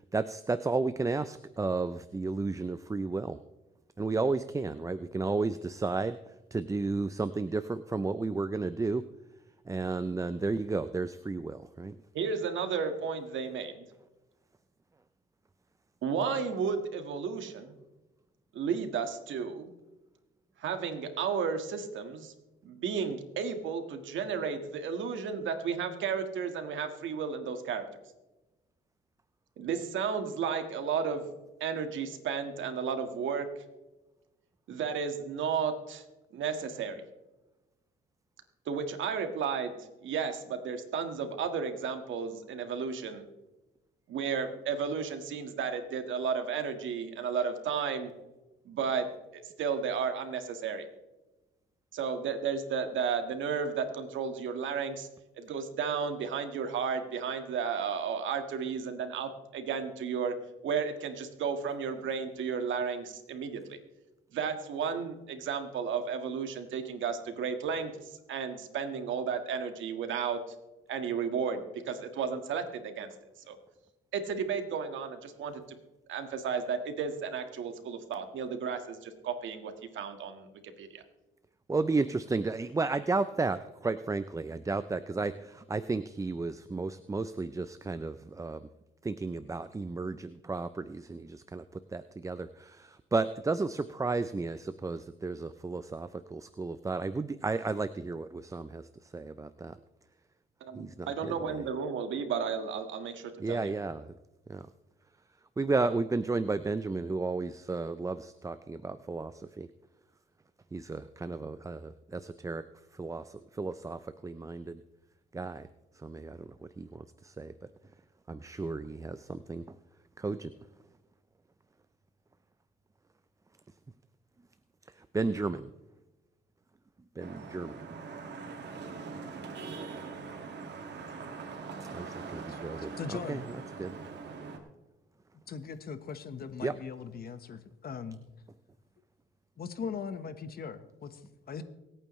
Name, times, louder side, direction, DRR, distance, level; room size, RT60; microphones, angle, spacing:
voice 1, 0.1-3.4 4.0-6.2 6.5-9.1 9.7-12.0 81.7-88.7 89.0-91.6 91.9-99.8 100.8-101.6 103.4-104.1 104.5-104.7 105.6-109.7 110.7-112.6 112.9-114.8 115.3-115.7 116.0-117.5 118.3-119.6 120.2-120.5 125.0-125.7 127.2-127.9 131.9-133.0 133.3-133.4 133.8-133.9 136.6-136.8, right 3 dB, 15° right, 13 dB, 0.5 m, -33 dB
voice 2, 12.1-13.8 16.0-17.8 18.5-19.7 20.6-22.3 22.6-27.8 29.6-31.3 31.6-33.5 34.7-36.0 36.3-37.0 38.7-39.7 40.0-43.2 44.1-48.1 48.7-49.1 49.3-50.9 51.9-55.1 55.4-60.4 60.6-63.8 64.3-67.9 68.3-70.4 70.9-73.1 73.5-73.6 74.1-75.6 76.1-81.0 100.6-103.7, right 6 dB, 75° right, 7 dB, 1.7 m, -33 dB
Vehicle horn car horn honking / Traffic noise roadway noise, 127.2-134.6, right 4 dB, 60° right, 2.0 m, -42 dB
voice 3, 133.0-133.5 135.5-138.2 139.6-141.6, left 6 dB, 50° left, 11 dB, 1.2 m, -40 dB
24.0 x 8.9 x 3.2 m, 1.0 s
cardioid pair, 90°, 20 cm